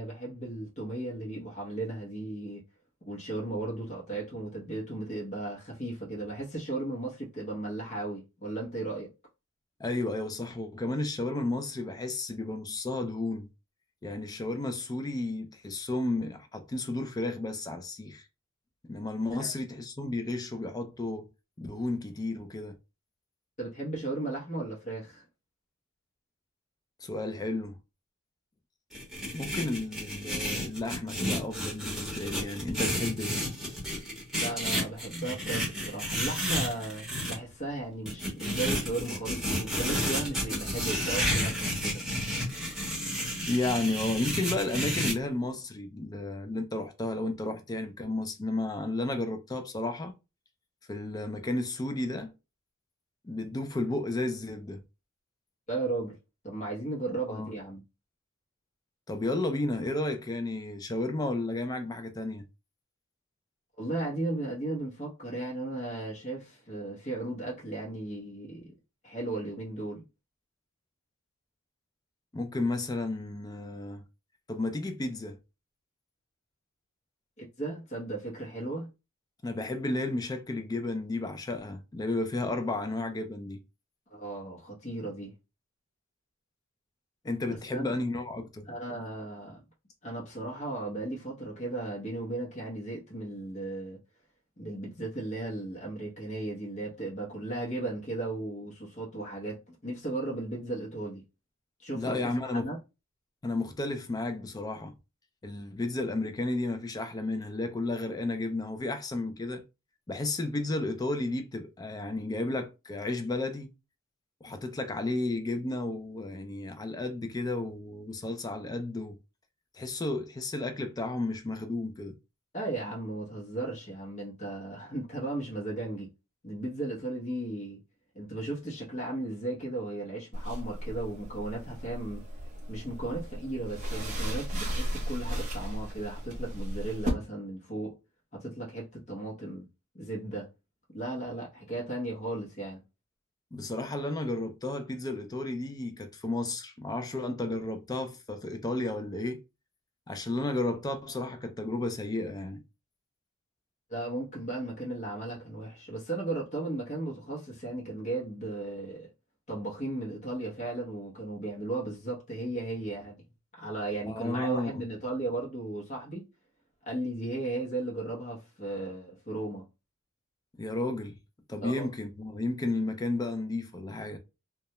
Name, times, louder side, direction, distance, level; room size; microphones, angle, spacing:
voice 1, 0.0-2.6 3.0-9.1 19.4-19.5 23.6-25.2 34.4-42.0 55.7-56.2 56.4-57.8 63.8-68.7 69.0-70.0 77.4-78.9 84.1-85.3 87.5-88.0 88.7-89.6 90.0-94.0 94.6-101.2 101.8-102.8 122.5-126.1 126.4-127.8 128.1-132.2 132.7-138.0 138.3-139.7 139.9-140.5 140.9-142.8 153.9-159.1 159.5-163.2 163.6-166.3 166.9-169.6 171.6-171.9, right 2 dB, 35° left, 0.8 m, -36 dB
voice 2, 9.8-13.5 14.0-18.3 18.8-21.3 21.6-22.8 27.0-27.8 29.3-33.5 43.5-50.2 50.9-52.3 53.2-54.8 57.3-57.5 59.1-62.5 72.3-74.0 74.5-75.4 79.4-83.6 87.2-88.7 101.9-102.7 103.4-105.0 105.4-109.6 110.1-113.7 114.4-119.2 119.7-122.2 143.5-149.4 150.1-152.6 164.1-164.7 170.6-171.2 171.5-174.2, left 2 dB, 20° left, 0.3 m, -33 dB
sound 1, 28.9-37.3 38.1-45.1, equal, ahead, 0.9 m, -31 dB
sound 2, 130.3-137.1, equal, 35° right, 0.6 m, -35 dB
2.3 x 2.1 x 2.8 m
head